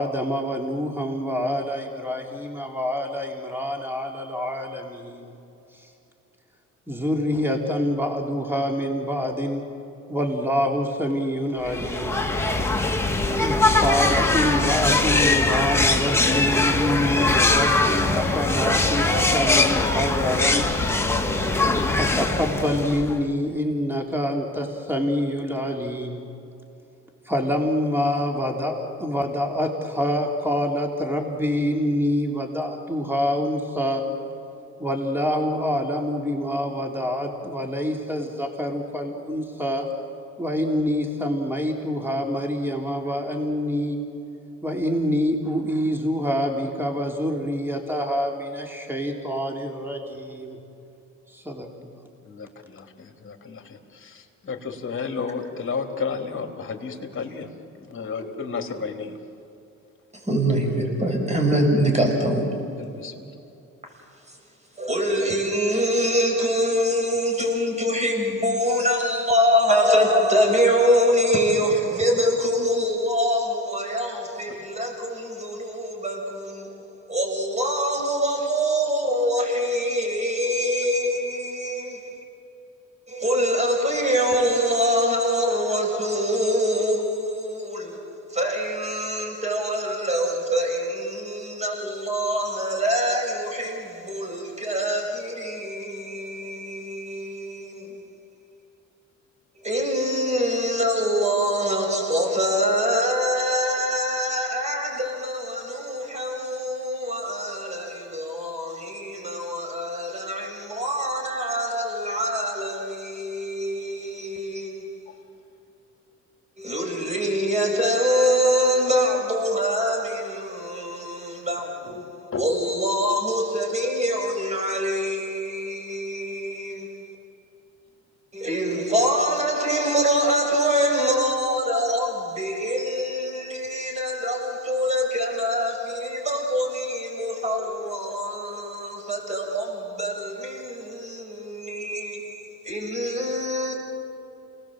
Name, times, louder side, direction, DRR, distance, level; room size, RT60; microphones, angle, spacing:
voice 1, 0.0-5.4 5.8-5.9 6.9-9.6 10.1-12.3 13.4-20.6 21.9-26.2 27.2-34.0 34.8-39.9 40.4-44.0 44.6-50.6 51.3-51.9, equal, 5° right, 2 dB, 3.4 m, -26 dB
sound 1, 11.6-23.2, left 2 dB, 10° left, 2.0 m, -21 dB
voice 2, 52.2-57.5 57.7-59.2 62.8-63.3 74.5-74.6 115.1-115.2 121.8-122.4, left 5 dB, 40° left, 3 dB, 3.6 m, -33 dB
voice 3, 60.1-62.6 64.8-82.2 83.1-97.9 99.6-114.9 116.6-122.1 122.4-127.1 128.3-143.7, equal, 20° right, 2 dB, 6.5 m, -24 dB
29.0 x 19.5 x 7.8 m, 2.8 s
cardioid pair, 90°, 30 cm